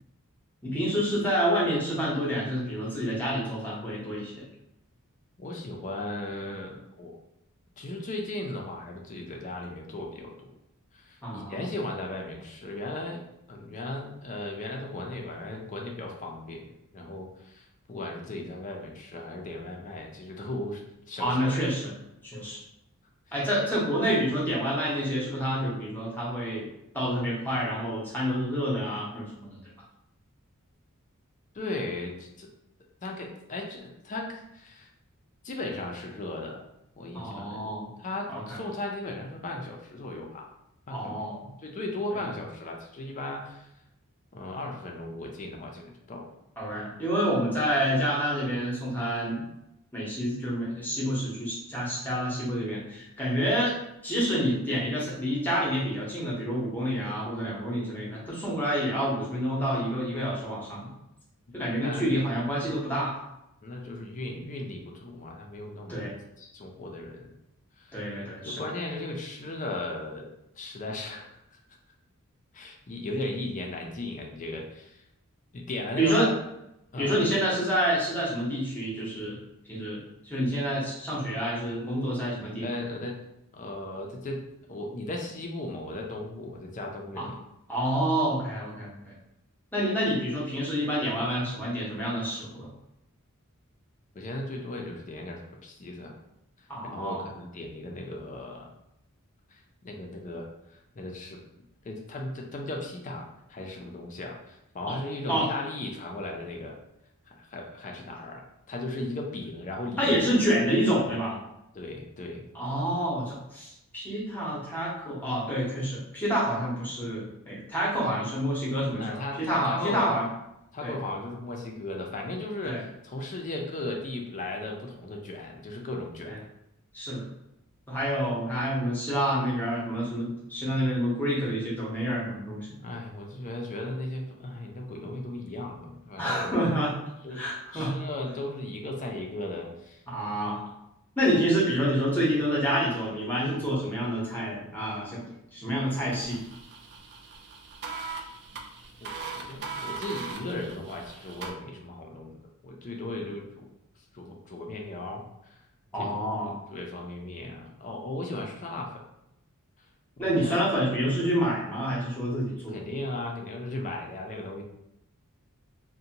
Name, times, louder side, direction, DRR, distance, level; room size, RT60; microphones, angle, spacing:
voice 1, 0.6-4.3 11.2-11.6 21.2-21.9 22.3-22.6 23.3-26.7 26.9-29.6 37.1-37.9 38.3-38.6 40.9-41.4 42.1-42.2 46.6-49.5 49.9-53.7 54.0-60.9 61.5-63.2 65.9-66.1 67.9-68.6 76.0-76.3 77.0-79.4 79.7-82.6 87.2-87.3 87.7-89.1 89.7-92.7 96.7-97.2 104.9-105.0 105.3-105.5 110.0-111.4 112.5-120.2 120.8-120.9 122.6-122.8 126.3-126.4 126.9-127.2 127.9-132.8 136.2-136.9 137.3-138.0 140.1-140.6 141.2-145.2 145.5-146.4 155.9-156.5 160.2-162.8, equal, 10° left, -6 dB, 0.8 m, -28 dB
voice 2, 5.4-7.2 7.8-10.3 10.9-13.2 13.5-20.8 21.1-21.6 22.4-22.5 31.5-32.5 33.0-34.9 35.4-36.6 37.0-37.6 38.0-40.5 40.9-41.2 41.6-43.7 44.3-46.3 61.8-62.1 63.6-67.3 67.8-68.0 68.4-71.6 72.5-75.0 75.5-76.3 76.9-77.3 82.5-83.3 83.5-84.4 84.7-87.4 94.1-96.2 96.8-98.7 99.5-101.4 101.8-106.8 107.3-110.2 111.7-112.4 119.0-120.1 120.7-126.5 132.8-136.5 137.2-137.4 137.7-140.0 149.0-152.4 152.6-153.7 154.1-155.6 156.0-159.0 160.2-160.6 162.7-164.6, left 2 dB, 35° left, 1 dB, 0.4 m, -36 dB
sound 1, 146.1-151.5, right 4 dB, 50° right, 0.3 m, -39 dB
2.6 x 2.2 x 2.8 m, 0.83 s
head